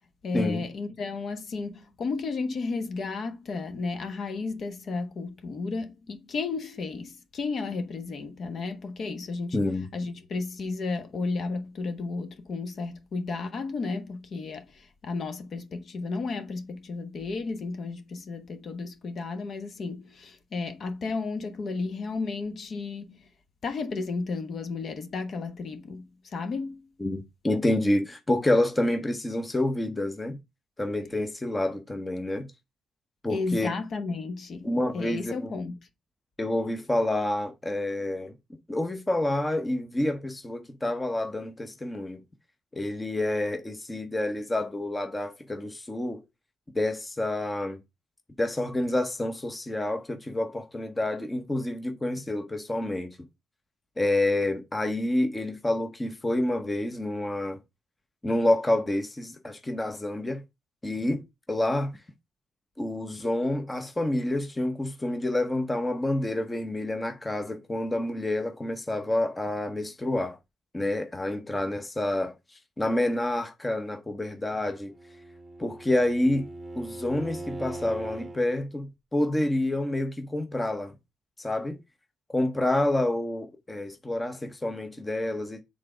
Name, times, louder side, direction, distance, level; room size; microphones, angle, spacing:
voice 1, 0.2-9.6 9.9-23.2 23.6-26.8 33.3-35.8, left 4 dB, 55° left, 1.1 m, -33 dB
voice 2, 9.5-9.9 27.0-30.4 30.8-32.5 33.2-33.7 34.6-35.5 36.4-38.3 38.7-42.2 42.7-46.2 46.7-47.8 48.4-53.2 54.0-57.6 58.2-60.4 60.8-61.2 61.5-62.0 62.8-70.4 70.7-72.3 72.8-74.9 75.6-76.5 76.8-80.9 81.4-81.8 82.3-85.6, left 1 dB, 15° left, 0.9 m, -28 dB
Bowed string instrument, 74.8-78.4, right 2 dB, 15° right, 0.9 m, -40 dB
7.4 x 3.8 x 4.9 m
cardioid pair, 115°, 0 cm